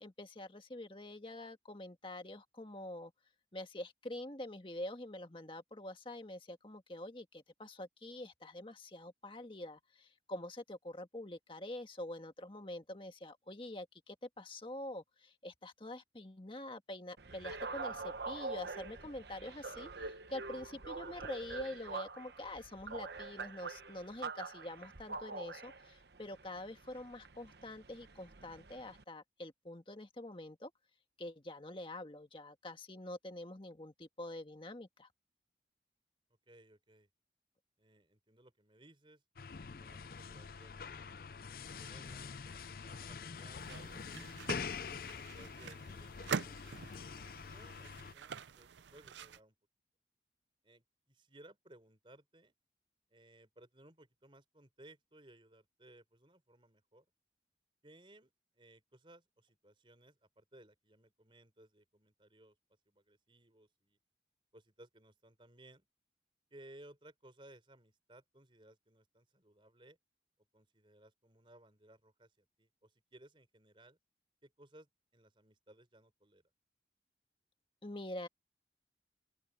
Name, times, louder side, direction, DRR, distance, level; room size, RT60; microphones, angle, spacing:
voice 1, 0.0-3.1 3.5-30.7 31.2-35.1 77.8-78.3, left 1 dB, 30° left, 1.7 m, -46 dB
sound 1, 17.2-29.0, right 4 dB, 70° right, 1.0 m, -45 dB
voice 2, 36.5-37.1 37.8-42.3 42.8-44.8 45.3-49.6 50.6-52.5 53.1-57.1 57.8-62.6 62.9-64.0 64.5-65.9 66.5-70.0 70.5-74.0 74.4-76.4, right 1 dB, 30° right, 4.3 m, -61 dB
sound 2, 39.4-48.1, left 6 dB, 55° left, 0.5 m, -45 dB
sound 3, 43.6-49.4, right 6 dB, 90° right, 0.5 m, -45 dB
open air
head